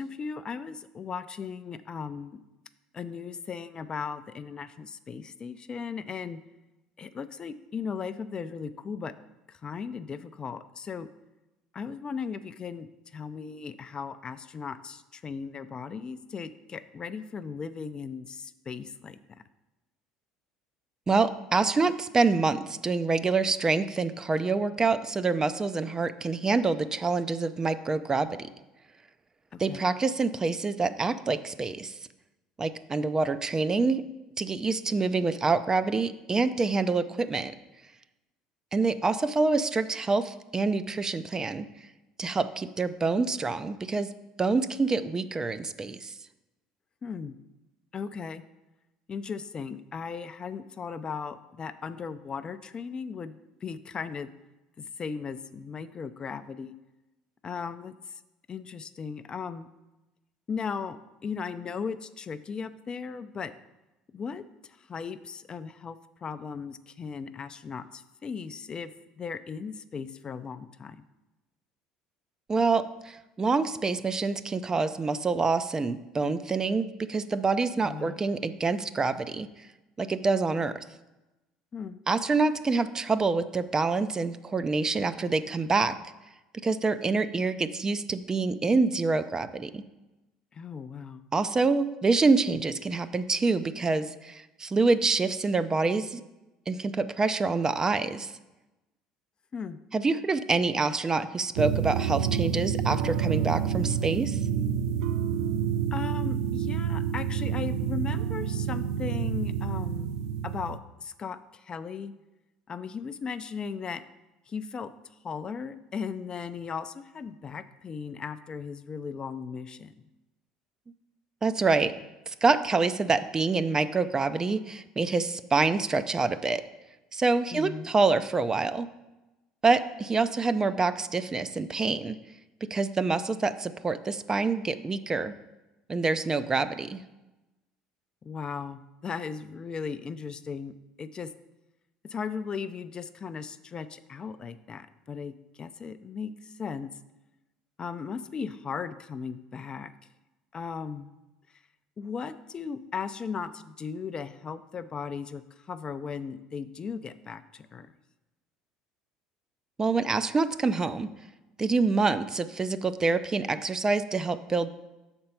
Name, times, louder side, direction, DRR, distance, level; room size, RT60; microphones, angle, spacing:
voice 1, 0.0-2.4 2.9-6.4 7.0-9.1 9.5-11.1 11.7-19.2 29.5-29.9 47.0-47.4 47.9-48.4 49.1-54.3 54.8-56.7 57.4-58.2 58.5-59.7 60.5-63.5 64.1-64.4 64.8-68.9 69.2-71.0 77.8-78.2 81.7-82.0 90.5-91.2 99.5-99.8 105.9-112.1 112.7-114.0 114.5-114.9 115.2-119.9 127.5-127.9 138.2-141.3 142.0-146.9 147.8-149.9 150.5-151.1 152.0-157.9, left 6 dB, 35° left, 12 dB, 0.4 m, -37 dB
voice 2, 21.1-28.4 29.6-31.9 32.6-34.0 34.4-37.5 38.7-41.7 42.2-44.1 44.4-46.1 72.5-79.5 80.0-80.8 82.1-85.9 86.6-89.8 91.3-96.2 96.7-98.3 99.9-104.4 121.4-121.9 122.3-126.6 127.1-128.9 129.6-132.2 132.7-135.3 135.9-137.0 159.8-161.1 161.6-164.7, right 4 dB, 25° right, 12 dB, 0.4 m, -26 dB
sound 1, 101.6-110.8, right 8 dB, 85° right, 0.4 m, -28 dB
6.6 x 4.4 x 5.7 m, 1.0 s
supercardioid pair, 80°, 3 cm